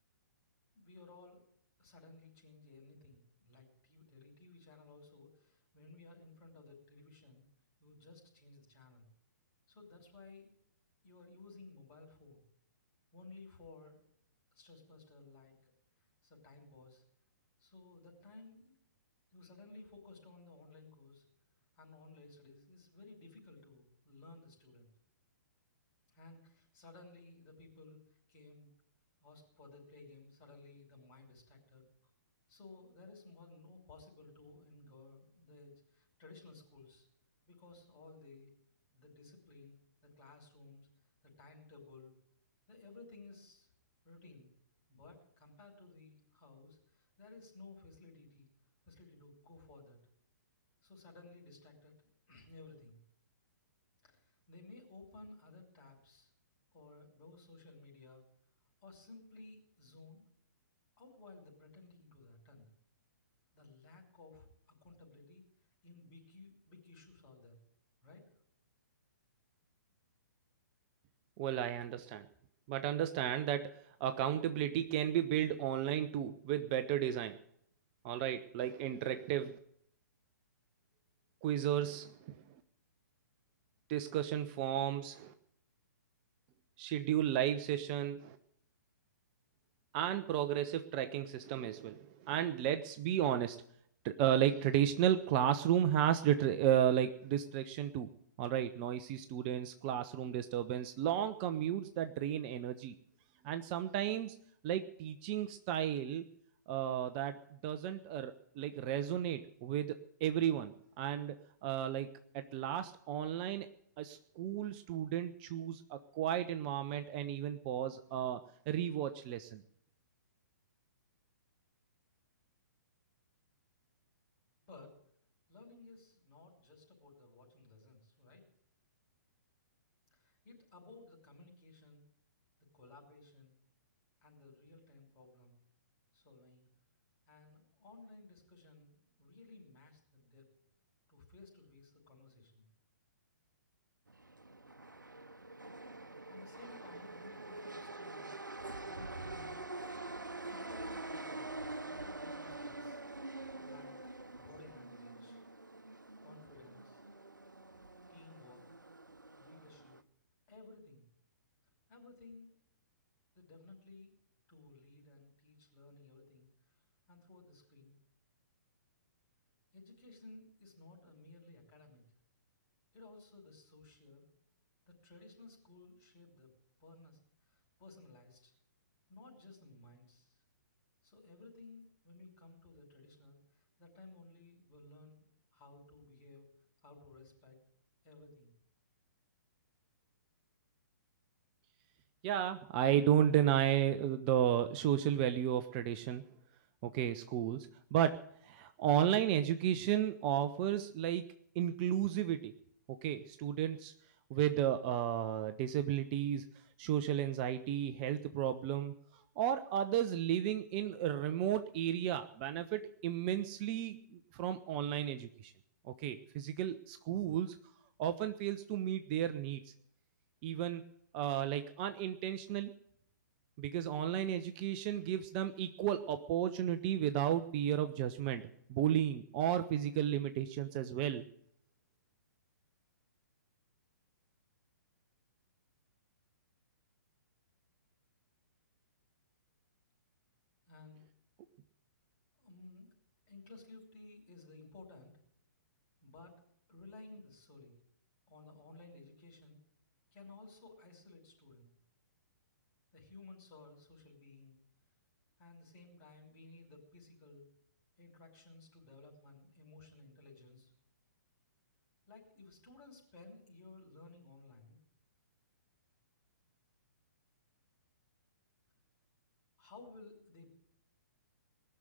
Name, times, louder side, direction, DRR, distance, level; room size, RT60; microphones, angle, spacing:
voice 1, 0.7-1.4 1.8-7.4 7.8-9.1 9.7-10.5 11.0-12.4 13.1-14.0 14.5-15.7 16.2-17.0 17.6-18.8 19.3-21.2 21.8-24.9 26.1-28.0 28.3-28.7 29.2-31.8 32.5-37.1 37.5-38.5 38.9-40.9 41.2-42.1 42.7-43.7 44.0-44.5 44.9-48.5 48.9-50.0 50.8-52.0 52.3-53.0 54.0-56.3 56.7-58.2 58.8-60.2 61.0-62.7 63.5-65.4 65.8-67.6 68.0-68.3 124.6-124.9 125.5-128.4 130.1-132.0 132.6-133.6 134.2-135.6 136.1-136.6 137.3-140.5 141.1-142.7 146.3-148.4 148.8-149.7 150.5-151.6 151.9-153.0 153.6-153.9 154.3-155.4 156.2-157.0 158.1-158.8 159.3-160.0 160.5-161.1 161.9-162.5 163.3-164.1 164.5-166.5 167.1-168.0 169.7-172.0 172.9-174.3 174.8-176.5 176.8-177.2 177.5-178.5 179.1-180.4 181.0-185.3 185.5-186.5 186.8-187.6 188.0-188.5 240.7-241.0 242.4-242.9 243.3-245.2 246.0-246.4 246.7-247.8 248.3-249.6 250.1-251.7 252.9-254.6 255.4-257.5 258.0-260.7 262.1-264.8 269.6-270.5, left 3 dB, 30° left, 1 dB, 5.8 m, -56 dB
voice 2, 71.4-72.3 72.7-77.4 78.0-79.6 81.4-82.4 83.9-85.3 86.8-88.4 89.9-93.6 94.0-98.1 98.4-102.9 103.4-104.4 104.6-106.2 106.7-107.4 107.6-111.4 111.6-113.7 114.0-118.4 118.7-119.6 192.2-196.2 196.8-198.2 198.4-201.2 201.5-202.5 202.9-203.9 204.3-206.4 206.8-208.9 209.4-215.5 215.8-217.6 218.0-219.7 220.4-220.8 221.1-222.7 223.6-228.4 228.7-231.2, right 10 dB, 30° right, 9 dB, 0.7 m, -33 dB
sound 1, 144.1-160.0, right 2 dB, 90° right, 0.8 m, -46 dB
20.0 x 6.7 x 9.2 m, 0.70 s
figure-of-eight pair, 120°, 10 cm